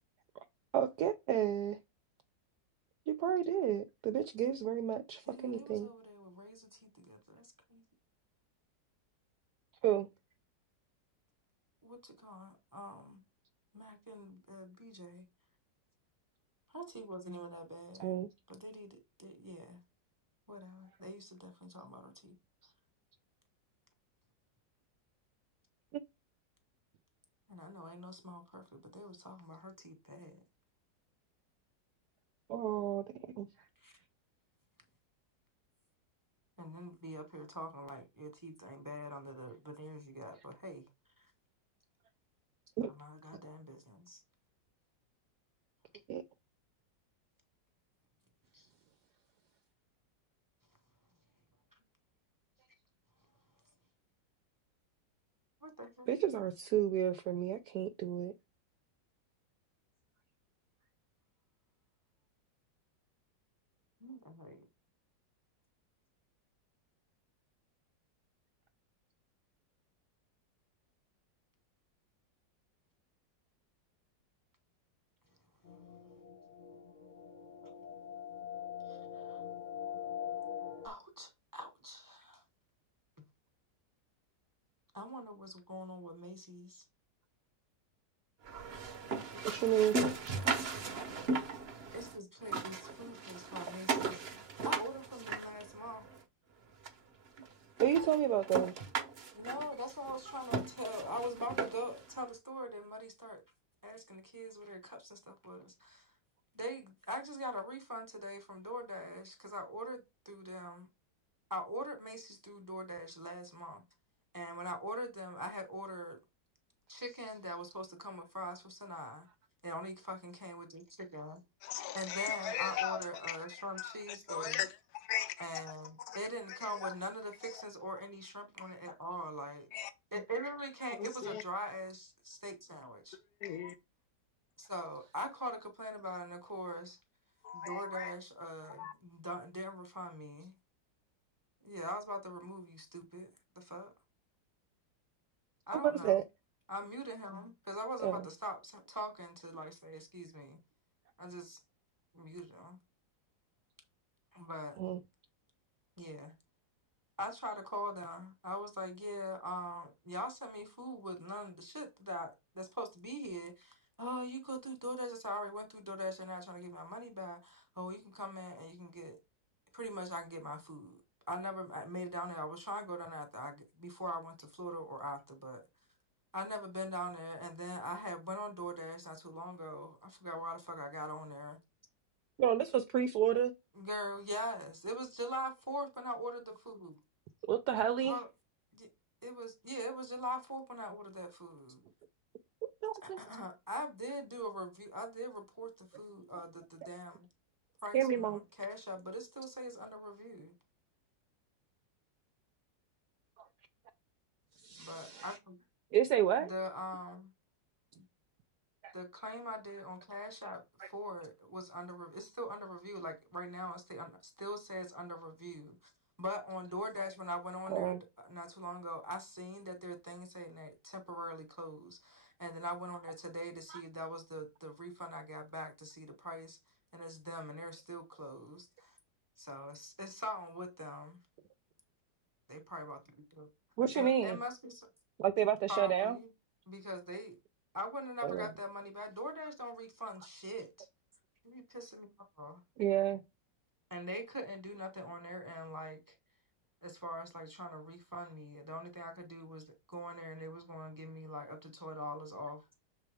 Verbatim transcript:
Okay. You probably did. The bitch gives very much. Fuck Yeah, they was anything. over there with razor teeth together. That's crazy. Who? What's it called? Um, Mac and uh, B J. Her teeth wasn't even that bad, Mm. but they did. They, yeah, whatever. They used to definitely talk about her teeth. And I know ain't no smile perfect, but they was talking about her teeth bad. Oh, damn. And then be up here talking like your teeth ain't bad under the veneers you got, but hey, I'm not a goddamn business. Yeah. What the heck? Bitches are too weird for me. I can't do it. What the heck? Ouch, ouch. I wonder what's going on with Macy's. What you mean? It's this place, this food place called Macy's. I ordered from them last month. What you told me about that? No, that's what I was trying to tell. I was about to go tell the store, then Muddy start asking the kids where their cups and stuff was. They, I just got a refund today from DoorDash because I ordered through them. I ordered Macy's through DoorDash last month. And when I ordered them, I had ordered chicken that was supposed to come with fries for Sanaa. It only fucking came with the chicken. And then I ordered a shrimp cheesesteak. And it didn't come with none of the fixings or any shrimp on it at all. Like, it, it literally came, it was a dry-ass steak sandwich. So I called to complain about it, and of course, DoorDash uh, didn't refund me. Yeah, I was about to remove you, stupid. The fuck? I don't know. That? I muted him because I wasn't oh. about to stop talking to, like, say, excuse me. I just muted him. But, mm. yeah. I tried to call them. I was like, yeah, um, y'all sent me food with none of the shit that that's supposed to be here. Oh, you go through DoorDash. I already went through DoorDash and now trying to get my money back. Oh, you can come in and you can get, pretty much I can get my food. I never made it down there. I was trying to go down there after I, before I went to Florida or after, but I never been down there. And then I had went on DoorDash not too long ago. I forgot why the fuck I got on there. No, this was pre-Florida. Girl, yes. It was July fourth when I ordered the food. What the hell? Well, it was, yeah, it was July fourth when I ordered that food. I did do a review. I did report the food, uh, the, the damn price on Cash App, but it still says under review. But I it say what? The um the claim I did on Cash App for it was under it's still under review. Like right now, it still still says under review. But on DoorDash, when I went on there not too long ago, I seen that there are things saying that temporarily closed. And then I went on there today to see if that was the, the refund I got back to see the price. And it's them, and they're still closed. So it's, it's something with them. They probably about to be closed. What you mean? It must be some, like they about to shut down? Because they, I wouldn't have never oh. got that money back. DoorDash don't refund shit. You be pissing me off. Yeah. And they couldn't do nothing on there, and like, as far as like trying to refund me, the only thing I could do was go in there, and they was going to give me like up to twelve dollars off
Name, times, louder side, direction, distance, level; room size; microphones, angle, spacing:
voice 1, 0.7-1.8 3.1-5.9 9.8-10.1 18.0-18.3 32.5-33.0 33.4-33.5 42.8-42.9 46.1-46.2 56.1-58.3 89.4-90.0 97.8-98.7 145.7-146.2 148.0-148.2 154.8-155.0 182.4-183.5 187.5-188.1 192.6-193.2 197.9-198.4 203.4-203.5 204.6-205.4 205.9-206.5 208.8-208.9 210.8-210.9 217.7-218.0 223.7-223.8 233.8-234.4 235.2-236.2 238.2-238.5 242.8-243.2, right 11 dB, 70° right, 1.1 m, -31 dB
voice 2, 5.3-7.8 11.8-13.2 13.7-15.3 16.7-18.1 18.5-19.8 20.5-22.3 27.5-30.4 33.8-33.9 36.6-40.8 42.8-44.2 48.5-48.7 55.6-56.1 64.0-64.7 78.8-79.4 80.8-82.4 84.9-86.8 89.3-89.5 91.9-94.2 94.6-96.1 99.3-103.4 103.8-106.1 106.5-110.9 111.5-113.8 114.3-116.2 116.9-119.3 119.6-121.4 121.9-124.6 125.4-129.7 130.1-133.2 134.6-137.0 137.5-140.5 141.6-143.3 143.6-143.9 145.7-146.2 146.7-150.6 151.2-151.6 152.1-152.8 154.3-154.8 156.0-156.3 157.2-169.2 169.7-171.0 171.3-175.6 176.3-181.6 183.8-187.0 188.0-188.3 188.7-188.9 189.2-191.8 193.0-197.3 197.8-200.5 204.8-205.6 206.4-207.3 208.0-208.1 208.9-215.9 216.2-226.6 226.9-228.9 229.4-231.2 232.5-233.5 233.9-234.9 235.7-236.3 236.7-237.4 237.7-240.9 241.4-242.1 242.4-242.6 243.9-246.1 246.8-252.6, equal, 15° right, 0.8 m, -43 dB
sound 1, 75.6-80.9, left 10 dB, 35° left, 0.9 m, -43 dB
sound 2, 88.4-92.2 92.4-96.2 96.9-97.0 97.4-97.5 97.8-102.0, right 4 dB, 45° right, 0.9 m, -37 dB
voice 3, 121.6-125.6 126.1-126.2 126.5-126.9 127.4-127.6 129.7-129.9 131.0-131.4 133.1-133.8 137.4-138.1 138.8-138.9, left 11 dB, 70° left, 1.1 m, -39 dB
6.8 x 4.6 x 3.4 m
omnidirectional pair, 2.0 m